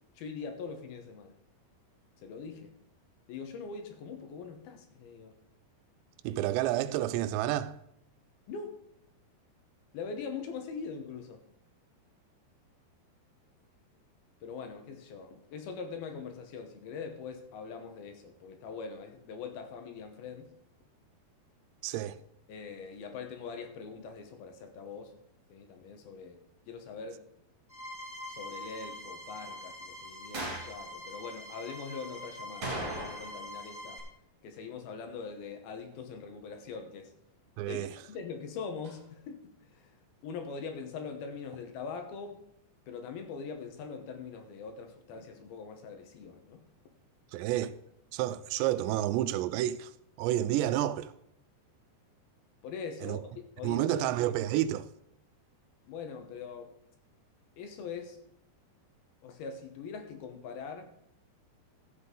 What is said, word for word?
Yo iría todos los fines de semana. Se lo dije. Le digo, yo no voy a Chascomús porque vos no estás, le digo. ¿Y pero acá la ves todos los fines de semana? No. La vería mucho más seguido incluso. Pero bueno, qué sé yo. Es otro tema de conversación. Si querés después hablamos de eso. Porque está bueno. De vuelta a Family and Friends. Sí. Eh, y aparte tengo varias preguntas de eso para hacerte a vos. ¿Sí? También sobre... Quiero saber sobre el elfo, Parcas y los seguimientos. Pero bueno, hablemoslo en otra llamada. Para contaminar esta. Que seguimos hablando de, de adictos en recuperación. Que es, sí. es lo que somos. Uno podría pensarlo en términos del tabaco, pero también podría pensarlo en términos de otras sustancias un poco más agresivas, ¿no? Sí, yo, yo he tomado mucha cocaína. Hoy en día no, pero... Por eso... En un, hoy, en un momento estaba medio pegadito. Bueno, pero... Eso es... O sea, si tuvieras que comparar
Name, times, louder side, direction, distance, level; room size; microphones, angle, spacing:
voice 1, 0.2-1.4 2.2-2.7 3.3-5.4 8.5-8.8 9.9-11.4 14.4-20.5 22.5-25.1 25.5-26.4 26.7-27.3 28.3-34.0 34.4-37.1 37.7-42.4 42.9-46.6 52.6-53.3 53.6-54.1 55.9-56.7 57.6-58.2 59.2-60.8, left 5 dB, 70° left, 2.7 m, -42 dB
voice 2, 6.2-7.8 21.8-22.2 37.6-38.0 47.3-47.8 48.1-49.9 50.2-51.1 53.0-53.2 53.6-54.9, right 13 dB, 90° right, 2.8 m, -30 dB
sound 1, 27.7-34.0, left 1 dB, 25° left, 0.7 m, -44 dB
sound 2, 30.3-30.8 32.6-33.5 33.7-33.8 38.8-39.0, right 1 dB, 35° right, 3.1 m, -37 dB
13.5 x 8.0 x 3.8 m
omnidirectional pair, 4.9 m